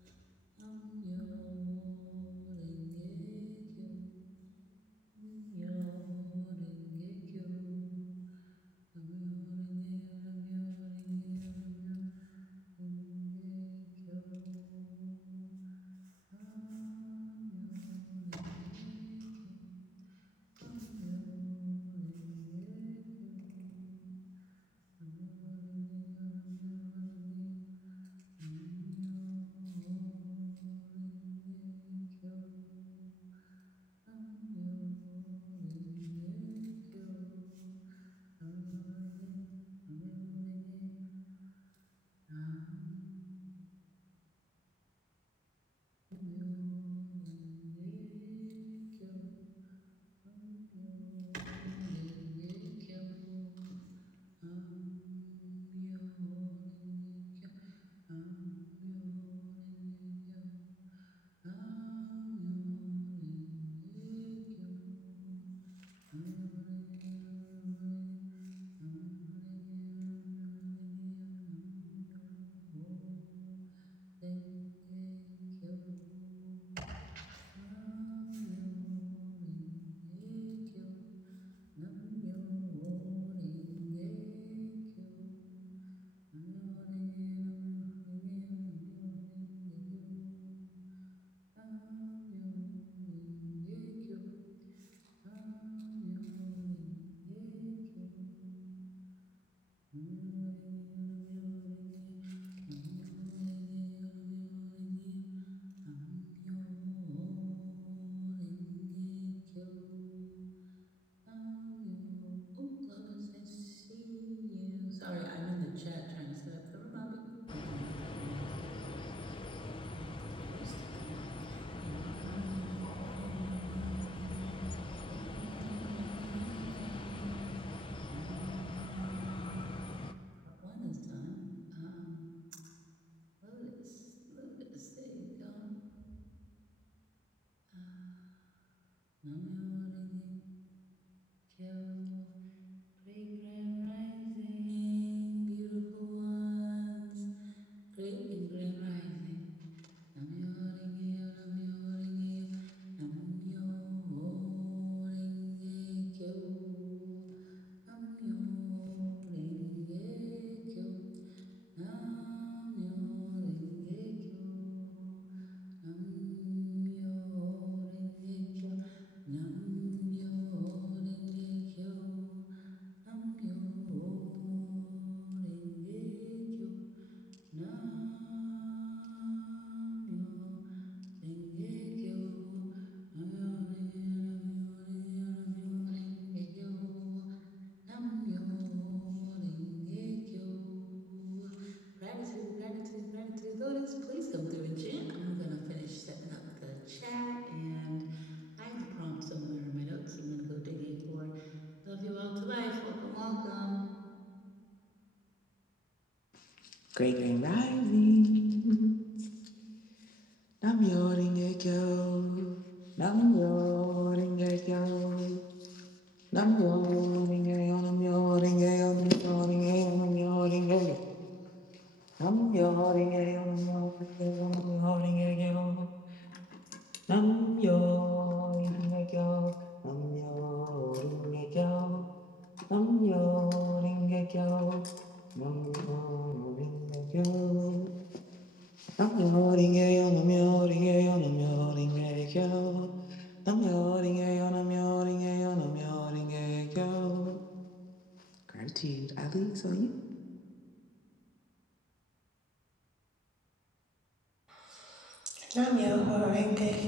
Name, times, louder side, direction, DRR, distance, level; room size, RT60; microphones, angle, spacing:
voice 1, 0.6-4.1 5.1-8.2 8.9-12.0 12.8-15.5 16.3-19.7 20.6-24.1 25.0-27.6 28.4-33.2 34.1-37.7 38.4-39.4 39.9-40.9 42.3-43.0 46.1-49.3 50.2-53.8 54.4-57.5 58.1-60.6 61.4-65.4 66.1-68.2 68.8-73.6 74.2-76.8 77.1-81.0 81.8-85.6 86.3-90.6 91.5-94.2 95.2-98.8 99.9-102.4 102.7-105.2 105.8-110.4 111.3-117.2 117.5-119.0 119.9-121.2 121.5-122.9 123.2-124.6 125.1-129.7 130.4-132.3 133.4-135.7 137.7-138.1 139.2-140.3 141.6-142.3 143.0-147.5 148.0-149.4 150.1-152.7 153.0-157.5 157.8-161.0 161.3-161.4 161.8-165.2 165.8-169.0 169.3-172.7 173.0-176.8 177.5-180.6 181.2-182.9 183.1-187.2 187.9-201.6 201.8-203.9, equal, 50° right, -1 dB, 5.0 m, -42 dB
sound 1, 117.5-130.1, left 2 dB, 30° left, 0.8 m, -43 dB
voice 2, 206.9-209.3 210.6-212.6 213.0-215.9 216.3-221.0 222.1-226.8 227.1-229.5 229.8-232.1 232.6-235.0 235.3-238.2 238.8-247.4 248.5-249.9, left 1 dB, 50° left, 7 dB, 1.1 m, -29 dB
voice 3, 254.5-256.8, equal, 5° right, -6 dB, 6.6 m, -31 dB
23.5 x 23.0 x 5.4 m, 2.3 s
head